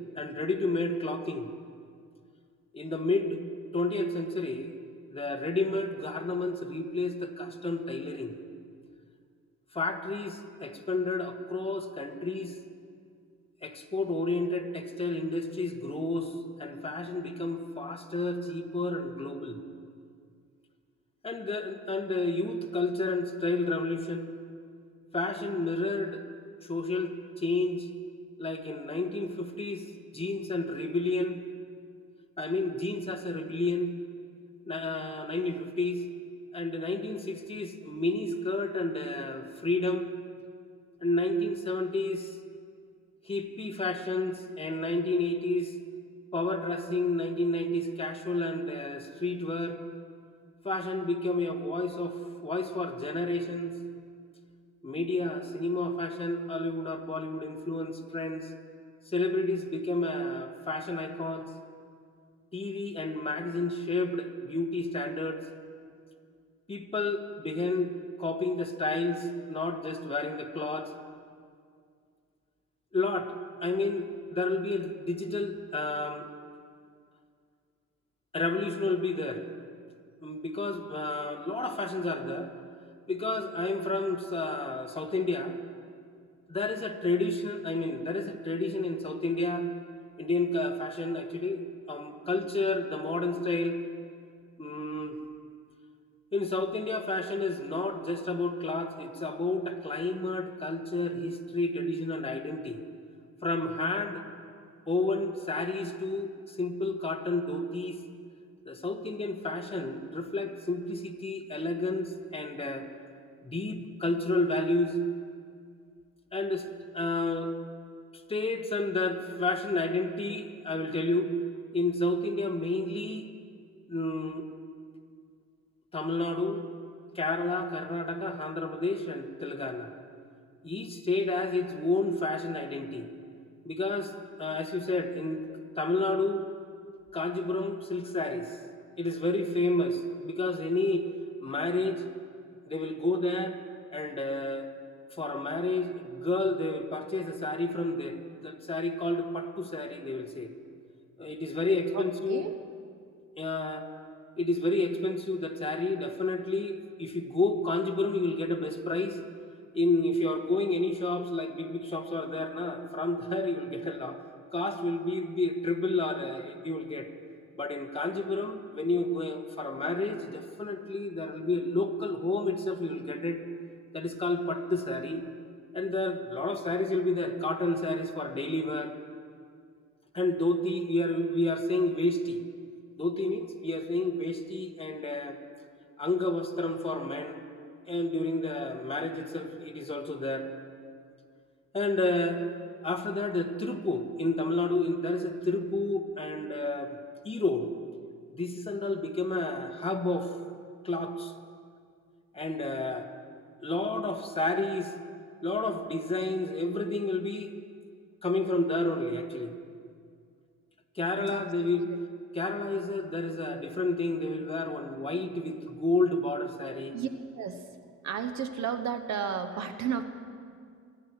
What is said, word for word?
and ready-to-made clothing. In the mid twentieth century, the ready-made garments replaced the custom tailoring. Factories expanded across countries, export-oriented textile industries grows, and fashion become faster, cheaper, and global. And the, and the youth culture and style revolution, fashion mirrored social change. Like in nineteen fifties, jeans and rebellion. I mean jeans as a rebellion. Uh, nineteen fifties and nineteen sixties mini skirt and uh, freedom, and nineteen seventies hippie fashions, and nineteen eighties power dressing, nineteen nineties casual and uh, streetwear. Fashion became a voice of voice for generations. Media, cinema, fashion, Hollywood or Bollywood influenced trends. Celebrities became uh, fashion icons. T V and magazines shaped beauty standards. People began copying the styles, not just wearing the clothes. Lot. I mean, there will be a digital um, revolution will be there. Mm, because a lot of fashions are there. Because I am from uh, South India, there is a tradition. I mean, there is a tradition in South India, Indian uh, fashion actually, um, culture, the modern style. Mm, in South India, fashion is not just about clothes, it's about a climate, culture, history, tradition, and identity. From hand woven saris to simple cotton dhotis, the South Indian fashion reflects simplicity, elegance, and uh, deep cultural values. And uh, states and their fashion identity, I will tell you, in South India mainly. mm, Tamil Nadu, Kerala, Karnataka, Andhra Pradesh, and Telangana. Each state has its own fashion identity. Because, uh, as you said, in Tamil Nadu, Kanjipuram silk saris, it is very famous because any marriage, they will go there, and uh, for a marriage, girl, they will purchase a sari from there. That sari called pattu sari, they will say. It is very expensive. Okay. uh, it is very expensive, that saree. Definitely, if you go Kanjipuram, you will get a best price. In If you are going any shops, like big big shops are there na, from there you will get a lot. Cost will be the triple, or uh, you will get. But in Kanjipuram, when you go for a marriage, definitely there will be a local home itself, you will get it. That is called pattu saree. And there are lot of sarees will be there, cotton sarees for daily wear. And dhoti, we are we are saying vesti. Dhoti means we are saying vesti, and uh, anga vastram for men. And during the marriage itself, it is also there. And uh, after that, the Tirupur in Tamil Nadu, in, there is a Tirupur and uh, Erode. This and all became a hub of cloths, and uh, lot of saris, lot of designs, everything will be coming from there only actually. Kerala, they will. Kerala is a, there is a different thing. They will wear one white with gold border saree. Yes, I just love that uh, pattern of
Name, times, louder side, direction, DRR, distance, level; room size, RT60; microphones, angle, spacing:
voice 1, 0.1-1.5 2.7-3.4 3.7-4.7 5.1-8.3 9.7-12.6 13.6-19.6 21.2-24.3 25.1-26.2 26.6-27.9 28.4-29.8 30.1-31.4 32.4-33.9 34.7-36.0 36.5-40.1 41.0-42.4 43.2-45.7 46.3-49.8 50.6-53.8 54.8-58.5 59.1-61.5 62.5-65.4 66.7-67.9 68.2-70.9 72.9-73.3 73.6-76.3 78.3-79.5 80.2-82.5 83.1-85.6 86.5-89.7 90.2-93.8 94.6-95.2 96.3-102.8 103.4-104.2 104.9-108.0 108.6-112.9 113.4-115.0 116.3-116.7 116.9-117.5 118.3-121.3 121.7-123.3 123.9-124.5 125.9-126.6 127.1-129.9 130.6-133.1 133.6-134.1 134.4-135.4 135.8-136.5 137.1-138.6 139.0-141.1 141.4-142.0 142.7-143.6 143.9-144.7 145.1-150.5 151.2-152.4 153.4-153.9 154.4-159.2 159.7-164.2 164.5-167.1 167.6-173.4 173.9-175.2 175.7-178.9 180.1-182.4 183.0-185.4 186.0-187.4 187.9-190.5 191.7-192.4 192.8-197.0 197.2-197.7 198.3-200.4 200.8-201.3 202.3-203.1 203.6-204.9 205.4-207.5 208.2-209.5 210.9-211.9 212.3-217.0, left 2 dB, 20° left, 4 dB, 1.5 m, -31 dB
voice 2, 151.9-152.5 211.2-211.5 211.8-212.0 216.9-217.1 217.3-217.7 218.0-220.0, right 7 dB, 65° right, 10 dB, 1.0 m, -33 dB
25.0 x 9.6 x 4.8 m, 2.2 s
cardioid pair, 90°, 30 cm